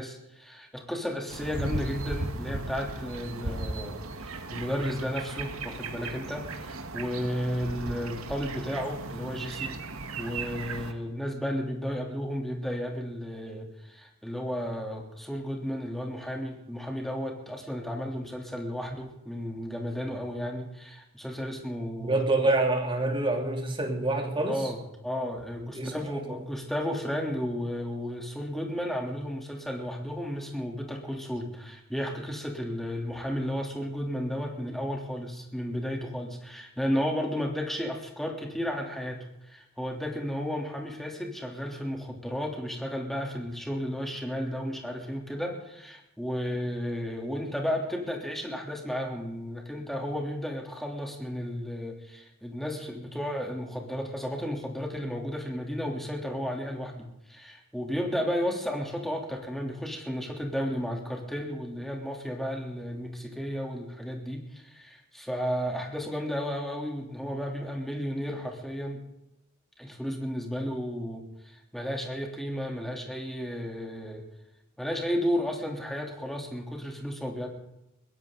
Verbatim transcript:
بس القصة الأساسية جامدة جدا اللي هي بتاعت ال- المدرس ده نفسه، واخد بالك انت، والطالب بتاعه اللي هو جي سي، والناس بقى اللي بيبدأوا يقابلوهم، بيبدأ يقابل آه، اللي هو سول جودمان اللي هو المحامي المحامي دوت أصلا اتعمل له مسلسل لوحده من جمدانه قوي يعني، مسلسل اسمه بجد والله، يعني عملوا عملوا مسلسل لوحده اه خالص. اه جوستافو اسمه جوستافو فرانج و- وسول جودمان عملوا لهم مسلسل لوحدهم اسمه بيتر كول سول. بيحكي قصة ال- المحامي اللي هو سول جودمان دوت من الأول خالص، من بدايته خالص، لأن هو برضو ما اداكش أفكار كتيرة عن حياته. هو اداك إن هو محامي فاسد شغال في المخدرات، وبيشتغل بقى في الشغل اللي هو الشمال ده ومش عارف ايه وكده. و... وانت بقى بتبدأ تعيش الأحداث معاهم، انك انت هو بيبدأ يتخلص من ال... الناس بتوع المخدرات، عصابات المخدرات اللي موجودة في المدينة، وبيسيطر هو عليها لوحده. وبيبدأ بقى يوسع نشاطه أكتر، كمان بيخش في النشاط الدولي مع الكارتيل واللي هي المافيا بقى المكسيكية والحاجات دي. فأحداثه جامدة أوي أوي أوي، وإن هو بقى بيبقى مليونير حرفيا. الفلوس بالنسبة له ملهاش أي قيمة، ملهاش أي ملهاش أي دور أصلا في حياته، خلاص من كتر الفلوس هو بياكل.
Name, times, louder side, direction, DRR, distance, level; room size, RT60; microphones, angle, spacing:
voice 1, 0.0-9.8 10.2-22.1 24.4-24.8 25.0-69.0 69.8-74.2 74.8-77.5, equal, ahead, 1 dB, 3.2 m, -33 dB
sound 1, 1.3-10.9, right 2 dB, 80° right, 1.7 m, -36 dB
voice 2, 22.0-24.6 25.7-25.9 26.3-26.4, right 2 dB, 25° right, 2 dB, 3.1 m, -26 dB
22.0 x 16.5 x 4.0 m, 0.88 s
head